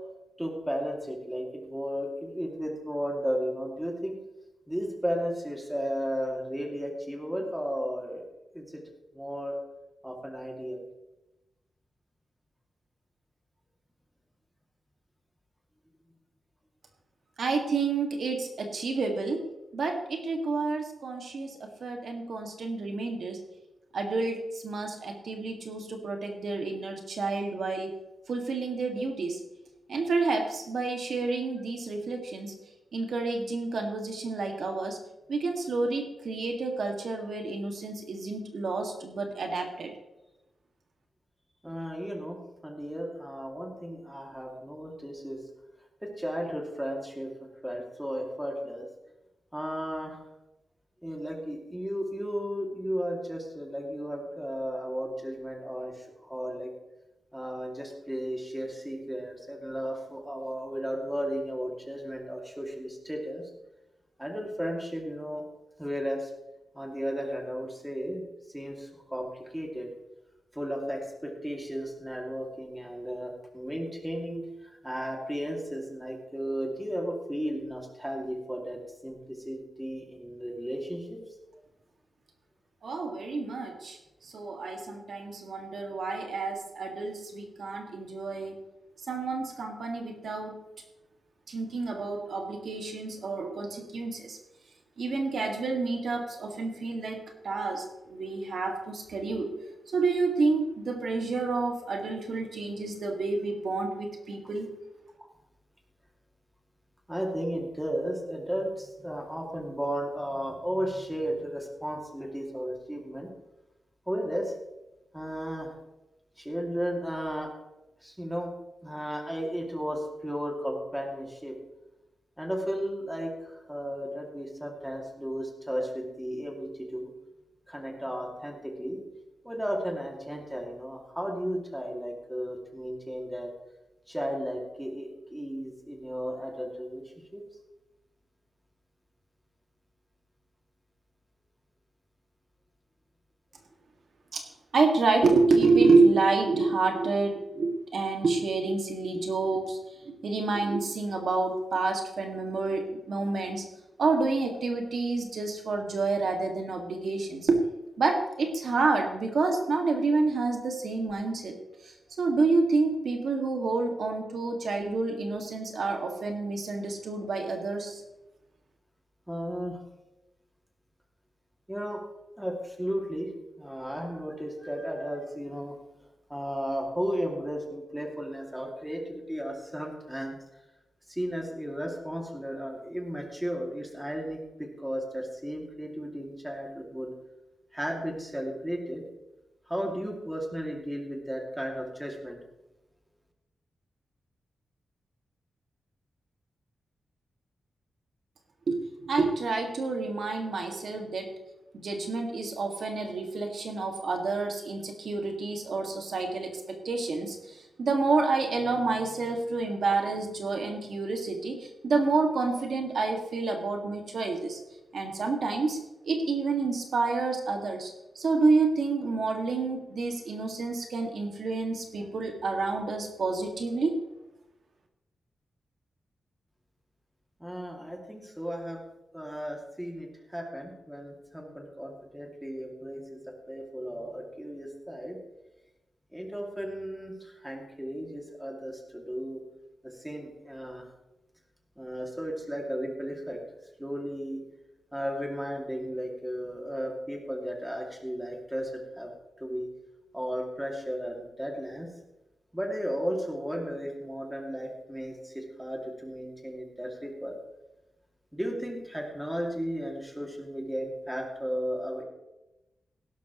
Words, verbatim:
to balance it, like it was it, it with wonder, you know. Do you think this balance is uh, really achievable, or is it more of an ideal? I think it's achievable, but it requires conscious effort and constant reminders. Adults must actively choose to protect their inner child while fulfilling their duties. And perhaps by sharing these reflections, encouraging conversation like ours, we can slowly create a culture where innocence isn't lost but adapted. Uh, you know, and here, uh, one thing I have noticed is the childhood friendship felt so effortless. Uh, you- like you, you, you are just uh, like you have uh, about judgment or sh- or like uh, just play, share secrets, and laugh uh, without worrying about judgment or social status. Adult friendship, you know, whereas on the other hand, I would say seems complicated, full of expectations, networking, and uh, maintaining appearances. Like, uh, do you ever feel nostalgic for that simplicity in relationships? Oh, very much. So I sometimes wonder why, as adults, we can't enjoy someone's company without thinking about obligations or consequences. Even casual meetups often feel like tasks we have to schedule. So, do you think the pressure of adulthood changes the way we bond with people? I think it does. Adults uh, often bond uh, over shared responsibilities or achievement, whereas uh, children, uh, you know, uh, I, it was pure companionship. And I feel like uh, that we sometimes lose touch with the ability to connect authentically without an agenda. You know, how do you try like uh, to maintain that childlike e- ease in your adult relationships? I try to keep it light-hearted and sharing silly jokes, reminiscing about past fun memor- moments, or doing activities just for joy rather than obligations. But it's hard because not everyone has the same mindset. So, do you think people who hold on to childhood innocence are often misunderstood by others? Uh, You know, absolutely. Uh, I have noticed that adults, you know, uh, who embrace playfulness or creativity are sometimes seen as irresponsible or immature. It's ironic because that same creativity in childhood would have been celebrated. How do you personally deal with that kind of judgment? I try to remind myself that judgment is often a reflection of others' insecurities or societal expectations. The more I allow myself to embrace joy and curiosity, the more confident I feel about my choices. And sometimes it even inspires others. So, do you think modeling this innocence can influence people around us positively? Uh, I think so. I have uh, seen it happen when someone confidently embraces a playful or a curious side. It often encourages others to do the same. Uh, uh, so it's like a ripple effect, slowly uh, reminding like uh, uh, people that actually life doesn't have to be all pressure and deadlines. But I also wonder if modern life makes it harder to maintain it that ripple. Do you think technology and social media impact uh, our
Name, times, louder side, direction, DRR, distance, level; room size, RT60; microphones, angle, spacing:
voice 1, 0.4-4.1 4.7-8.3 8.5-8.8 9.1-9.6 10.0-10.9 41.6-42.4 42.6-45.4 46.0-47.3 47.6-48.9 49.5-50.2 51.0-56.7 57.3-63.4 64.2-65.4 65.8-66.3 66.7-68.2 68.5-69.9 70.5-81.2 107.1-113.3 114.1-114.5 115.1-115.7 116.4-117.5 118.0-118.5 118.8-121.6 122.4-127.1 127.7-129.0 129.4-133.5 134.1-137.0 137.3-137.4 169.3-169.8 171.7-172.0 172.4-173.3 173.6-175.8 176.3-180.4 181.1-187.1 187.7-189.0 189.7-192.4 227.4-228.8 229.1-235.2 236.1-239.4 239.8-240.9 241.8-243.4 243.8-244.4 244.9-249.1 249.4-249.7 250.1-251.9 252.5-257.4 258.3-262.0, equal, 5° right, 0 dB, 2.4 m, -34 dB
voice 2, 17.4-19.4 19.7-23.4 23.9-27.9 28.3-29.4 29.9-32.5 32.9-35.0 35.3-39.9 82.8-84.0 84.2-88.6 89.1-90.6 91.5-94.4 95.0-99.5 99.9-104.7 144.3-144.4 144.7-149.8 150.1-153.6 154.0-157.6 158.0-161.5 161.8-168.0 198.7-201.3 201.7-214.6 214.9-215.8 216.1-223.9, right 3 dB, 70° right, 3 dB, 2.0 m, -28 dB
17.0 x 12.0 x 3.1 m, 0.97 s
wide cardioid pair, 120°, 0 cm